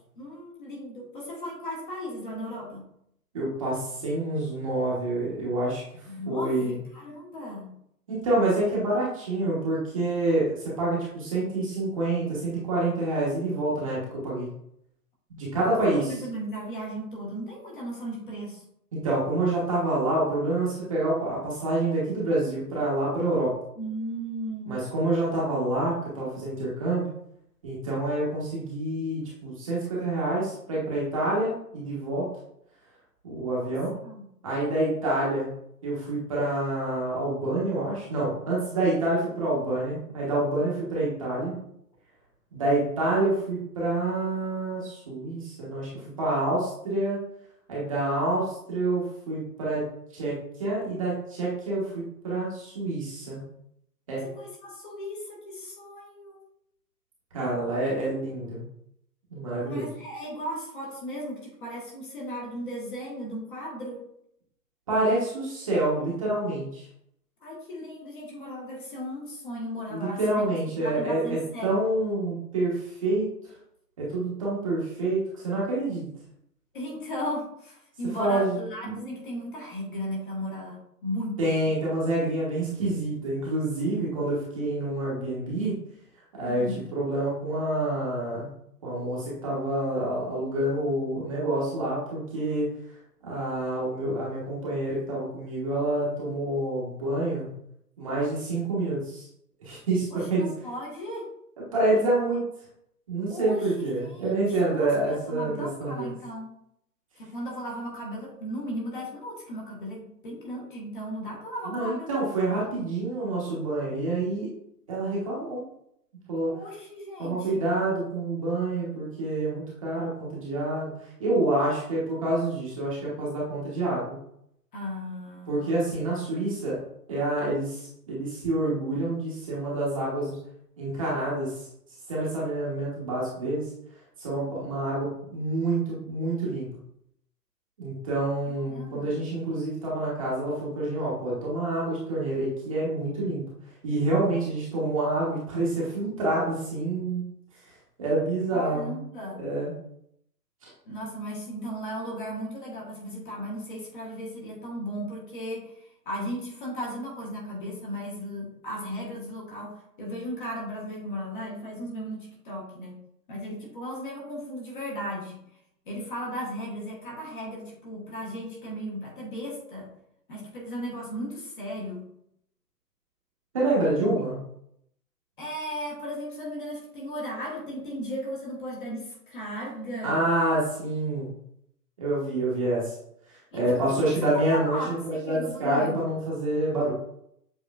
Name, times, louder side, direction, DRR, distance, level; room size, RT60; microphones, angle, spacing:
voice 1, 0.1-2.9 6.1-7.8 15.6-18.6 23.8-24.8 33.4-33.7 34.0-34.3 41.6-41.7 54.2-56.4 59.7-64.0 67.4-70.5 70.8-71.8 76.7-81.8 86.5-86.9 100.1-101.3 103.3-106.5 107.2-112.1 116.5-117.6 124.7-125.8 138.7-139.1 148.5-149.5 150.9-163.0 163.3-165.4 165.8-169.9 170.3-172.1 175.4-180.3 183.5-184.0 184.3-186.1, equal, 30° left, -2 dB, 1.2 m, -36 dB
voice 2, 3.3-6.8 8.2-14.5 15.3-16.1 18.9-23.5 24.7-27.0 27.6-32.3 33.2-33.9 34.4-35.5 35.8-41.5 42.5-47.2 47.7-49.8 50.1-53.4 54.1-54.3 57.3-58.6 59.3-59.9 64.9-66.9 69.9-73.2 74.0-76.0 78.2-78.6 78.8-79.1 81.4-85.7 86.3-88.5 88.8-92.7 93.2-97.5 98.0-99.3 99.6-100.5 101.7-102.4 103.1-106.1 111.6-114.5 114.9-115.6 116.3-116.6 117.2-120.9 121.2-124.2 125.5-126.8 127.1-130.4 130.8-131.5 132.1-133.7 134.2-136.7 137.8-143.4 143.8-147.2 148.0-148.9 149.4-149.7 150.6-150.7 173.5-174.4 180.0-181.3 182.0-183.0 183.3-186.9, right 2 dB, 20° right, -6 dB, 1.0 m, -27 dB
7.3 x 3.0 x 2.3 m, 0.74 s
hypercardioid pair, 155°, 49 cm